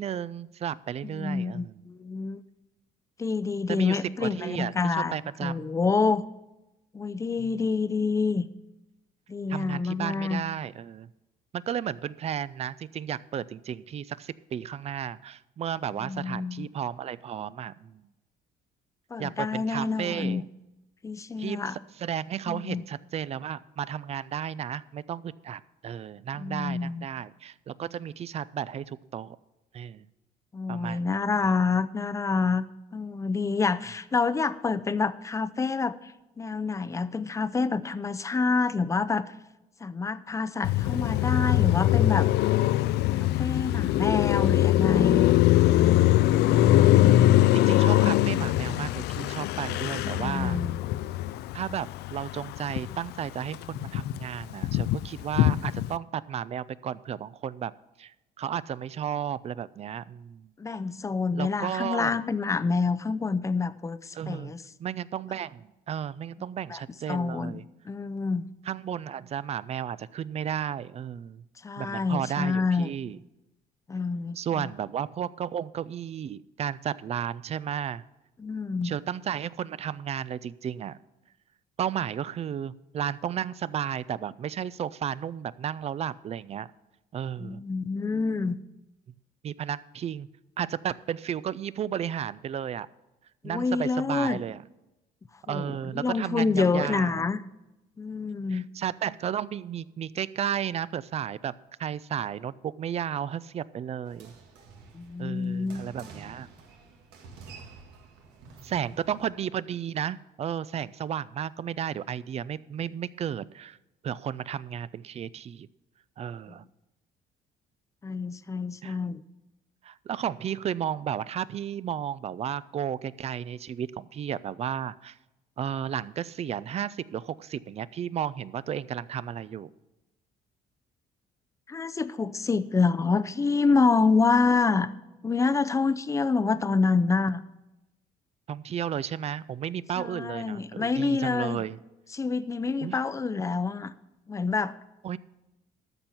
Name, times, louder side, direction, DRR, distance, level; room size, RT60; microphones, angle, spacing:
voice 1, 0.0-1.8 3.7-5.7 7.4-7.5 9.5-11.1 11.5-18.1 19.2-20.5 21.4-29.4 29.7-30.1 30.7-31.5 47.0-50.6 51.5-57.7 58.0-60.5 61.3-62.2 64.1-64.5 64.8-67.6 68.7-71.4 71.8-73.2 74.4-78.0 78.8-81.0 81.8-86.7 87.1-87.6 89.4-90.3 90.6-92.9 93.4-94.7 95.5-97.2 98.5-101.5 101.8-104.3 105.2-106.5 108.6-113.8 114.0-115.7 116.2-116.7 118.8-119.0 119.8-125.2 125.6-129.7 138.5-141.8 142.8-143.0 145.0-145.2, right 9 dB, 40° right, 19 dB, 0.4 m, -33 dB
voice 2, 1.0-2.4 3.2-5.2 5.4-6.2 6.9-8.5 9.3-10.4 16.0-16.7 19.1-20.4 21.0-21.8 22.5-22.8 26.4-27.1 30.5-32.7 32.9-39.3 39.8-42.3 43.2-45.3 50.0-50.8 60.6-64.6 66.7-66.8 67.1-68.5 71.6-72.9 73.9-74.7 78.4-79.0 87.4-88.6 93.4-94.4 95.5-97.4 98.0-98.7 104.9-106.1 116.5-116.6 118.0-119.2 131.7-134.9 135.2-137.4 140.0-141.6 142.1-143.9 144.3-144.8, left 4 dB, 20° left, 13 dB, 0.5 m, -27 dB
Car passing by, 40.6-53.1 53.4-55.9, left 15 dB, 75° left, 0.4 m, -22 dB
high school gym playing badminton Montreal Canada, 104.0-109.3, right 4 dB, 90° right, 1.6 m, -50 dB
13.0 x 4.5 x 8.4 m, 0.97 s
cardioid pair, 110°, 17 cm